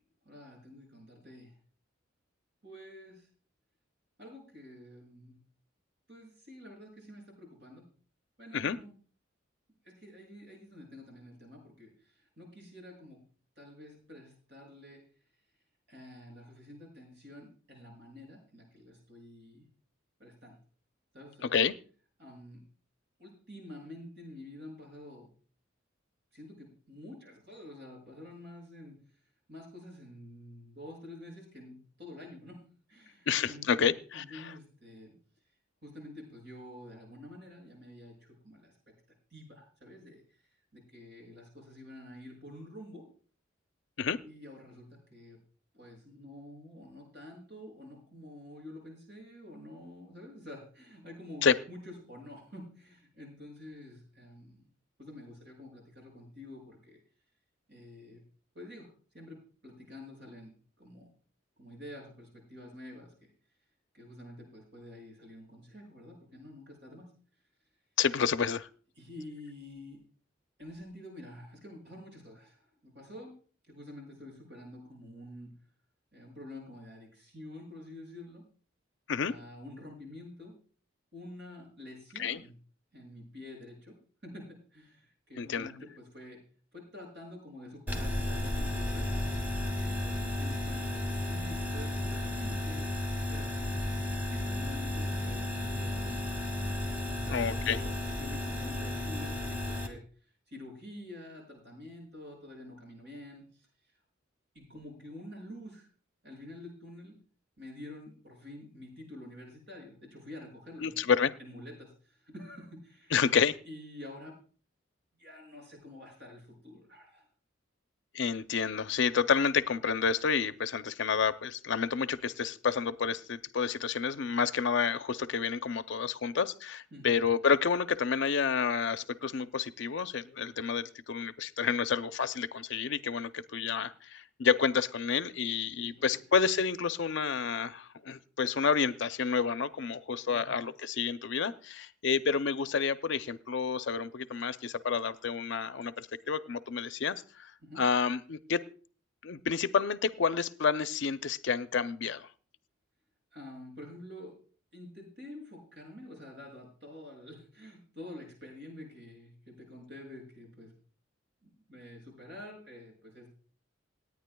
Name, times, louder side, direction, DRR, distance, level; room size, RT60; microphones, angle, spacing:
voice 1, 0.2-1.5 2.6-3.3 4.2-5.4 6.1-7.9 8.4-9.0 9.8-13.2 13.6-15.0 15.9-19.6 20.2-20.5 21.1-21.5 22.2-22.6 23.2-25.3 26.3-29.0 29.5-32.6 32.9-35.2 35.8-38.8 39.3-40.2 40.7-43.1 44.2-45.4 45.7-54.7 55.0-57.0 57.7-58.2 58.5-61.1 61.6-63.3 63.9-67.1 69.0-70.0 70.6-73.3 73.7-75.5 76.1-78.4 79.2-80.5 81.1-82.5 82.9-84.0 84.2-86.4 86.7-89.1 89.7-93.8 94.3-96.3 97.0-100.0 100.5-103.7 104.5-105.9 106.2-107.2 107.6-113.1 113.6-114.4 115.2-117.3 126.9-127.2 135.7-136.2 140.3-140.6 147.6-147.8 153.3-154.3 154.7-160.7 161.4-163.3, left 1 dB, 60° right, 0 dB, 6.4 m, -48 dB
voice 2, 21.4-21.8 33.3-34.5 44.0-44.2 51.4-51.5 68.0-68.7 79.1-79.4 82.2-82.4 85.4-85.7 97.3-97.8 110.8-111.3 113.1-113.6 118.1-147.5 147.8-148.6 149.2-152.3, left 6 dB, 65° left, 13 dB, 0.5 m, -29 dB
sound 1, 87.9-99.9, left 1 dB, 10° right, 1.9 m, -33 dB
27.0 x 9.7 x 2.2 m, 0.40 s
head